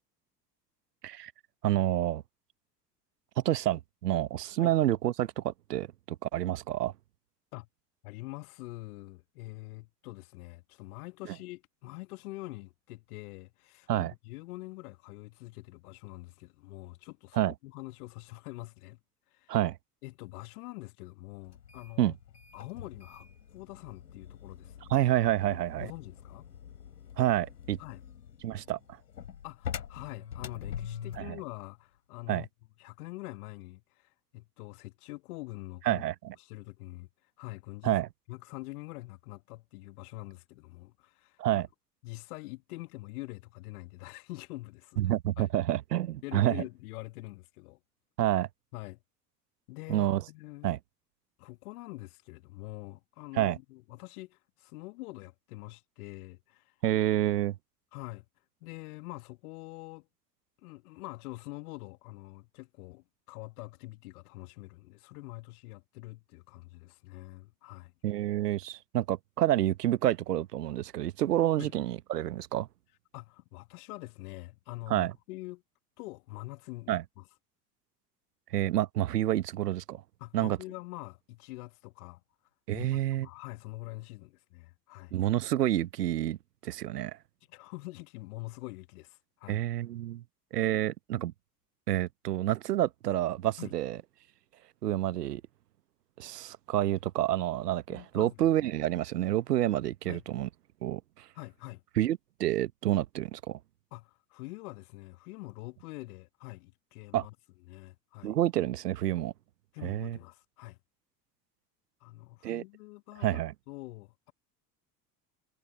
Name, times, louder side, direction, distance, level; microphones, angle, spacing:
voice 1, 1.6-2.2 3.4-6.9 13.9-14.1 17.3-17.5 19.5-19.8 22.0-22.1 24.9-25.9 27.2-27.8 28.4-28.8 32.3-32.4 35.8-36.3 37.8-38.1 41.4-41.7 45.0-46.6 48.2-48.5 49.9-50.2 50.6-50.8 53.3-53.6 56.8-57.6 68.0-72.7 74.9-75.1 76.9-77.0 78.5-80.0 80.3-80.6 82.7-83.3 85.1-86.4 86.6-87.2 89.5-90.2 90.5-91.3 91.9-94.0 94.8-95.4 96.2-100.5 100.8-101.3 102.0-103.6 107.1-107.2 108.2-109.3 109.8-110.2 112.4-112.6 113.2-113.5, right 13 dB, 75° right, 1.1 m, -28 dB
voice 2, 8.0-19.0 19.3-19.6 20.0-22.1 22.5-23.3 23.5-24.7 25.7-26.5 27.8-28.0 29.4-32.5 32.8-36.0 36.4-37.1 37.4-38.0 38.3-41.6 42.0-45.0 45.4-45.5 46.2-47.8 48.7-49.0 49.7-50.7 51.4-56.7 57.9-58.3 58.6-60.1 60.6-67.9 71.6-71.7 73.1-75.6 76.0-77.3 80.2-82.2 82.7-85.1 87.5-89.6 93.6-93.7 97.9-98.5 100.1-100.2 101.3-101.8 103.9-107.3 107.7-108.3 109.7-110.8 112.0-113.4 113.7-114.3, left 21 dB, 60° left, 2.1 m, -45 dB
sound 1, 21.5-31.4, left 8 dB, 80° left, 7.0 m, -44 dB
figure-of-eight pair, 65°, 48 cm